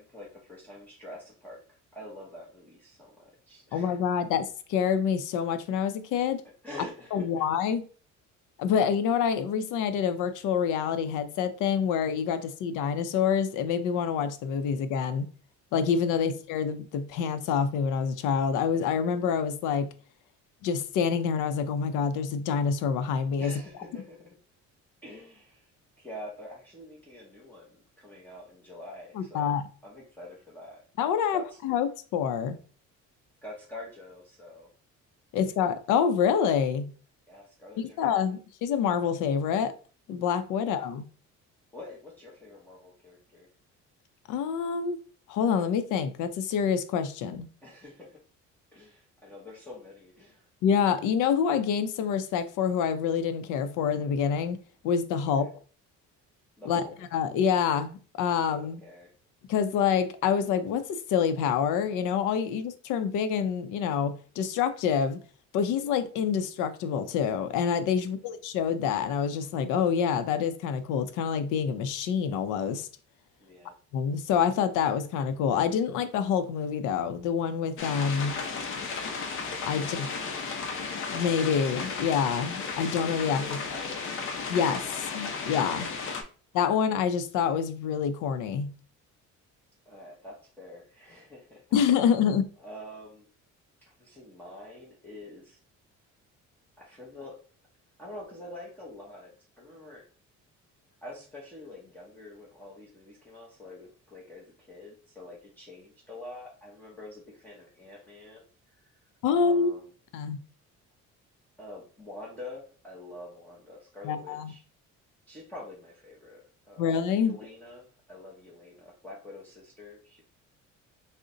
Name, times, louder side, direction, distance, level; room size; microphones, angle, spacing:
voice 1, 0.0-4.2 6.6-7.5 23.4-24.4 25.0-25.7 26.0-29.5 29.8-30.8 31.3-31.6 33.4-34.7 37.3-38.4 40.6-40.9 41.7-43.5 47.6-48.2 48.7-50.5 55.4-55.5 56.6-56.9 58.6-59.1 68.0-68.4 73.4-73.8 79.8-80.6 83.2-84.1 85.7-86.0 89.9-91.6 92.6-93.3 93.8-95.6 96.8-97.4 98.0-100.1 101.0-108.4 109.3-109.9 111.6-114.6 115.3-120.2, left 1 dB, 5° left, 0.6 m, -46 dB
voice 2, 3.7-6.4 7.1-7.8 8.6-15.3 15.7-19.9 20.6-23.5 29.1-29.6 31.0-32.6 35.3-36.9 38.0-39.7 40.1-41.0 44.3-45.0 45.3-47.5 50.6-54.6 54.8-55.4 56.7-56.8 57.1-58.8 59.5-65.2 65.5-72.9 73.9-78.3 79.6-80.1 81.1-83.4 84.5-85.9 86.5-88.7 91.7-92.4 109.2-109.7 110.1-110.4 114.0-114.5 116.8-117.3, left 7 dB, 85° left, 0.5 m, -27 dB
sound 1, 77.8-86.2, left 4 dB, 45° left, 0.6 m, -34 dB
3.8 x 2.1 x 3.7 m
cardioid pair, 170°, 30 cm